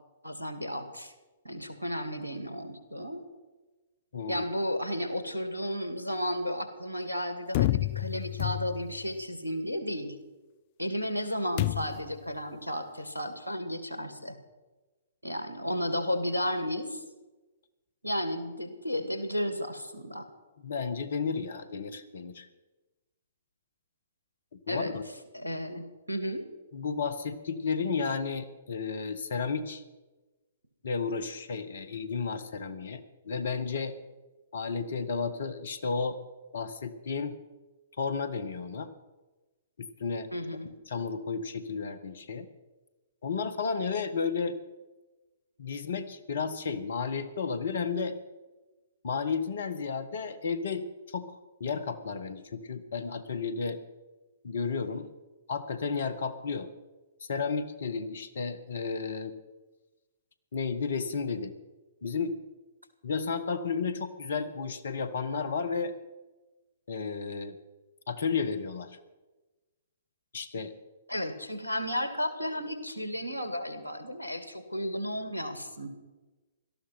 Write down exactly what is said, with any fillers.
bazen bir at. Hani çok önemli değil ne olduğu. Ya Hımm. bu hani oturduğum zaman böyle aklıma geldi de hadi bir kalemi kağıdı alayım bir şey çizeyim diye değil. Elime ne zaman sadece kalem kağıt tesadüfen geçerse. Yani ona da hobi der miyiz? Yani de, diye de aslında. Bence denir ya, denir, denir. Bu arada Evet. E, hı hı. bu bahsettiklerin yani e, seramikle uğraş şey e, ilgim var seramiğe ve bence aleti edevatı işte o bahsettiğim torna deniyor ona. Üstüne Hı hı. çamuru koyup şekil verdiği şeye. Onları falan eve böyle dizmek biraz şey maliyetli olabilir hem de maliyetinden ziyade evde çok yer kaplar bence. Çünkü ben atölyede görüyorum. Hakikaten yer kaplıyor. Seramik dedin işte eee, neydi resim dedin. Bizim Güzel Sanatlar Kulübü'nde çok güzel bu işleri yapanlar var ve eee, atölye veriyorlar. İşte Evet çünkü hem yer kaplıyor hem de kirleniyor galiba değil mi? Ev çok uygun olmuyor aslında.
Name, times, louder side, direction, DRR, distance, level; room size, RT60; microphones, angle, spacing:
voice 1, 0.2-1.1 1.4-3.2 4.3-10.2 10.8-14.4 15.2-17.0 18.0-20.3 24.7-25.0 25.3-26.5 40.3-40.7 71.1-75.9, equal, 90° right, 9 dB, 2.0 m, -33 dB
voice 2, 4.1-4.4 20.6-22.4 24.5-25.0 26.7-29.8 30.8-33.9 34.5-36.2 36.5-37.4 38.0-38.9 39.8-40.3 40.9-42.5 43.2-44.6 45.6-48.2 49.0-53.8 54.4-55.1 55.5-56.7 57.2-59.3 60.5-61.5 62.0-62.4 63.0-65.9 66.9-67.6 68.1-69.0 70.3-70.7, left 5 dB, 60° left, 12 dB, 1.4 m, -32 dB
sound 1, 7.5-9.0 11.6-12.2, left 17 dB, 40° left, 0.4 m, -29 dB
17.5 x 13.0 x 6.0 m, 1.2 s
figure-of-eight pair, 115°, 0 cm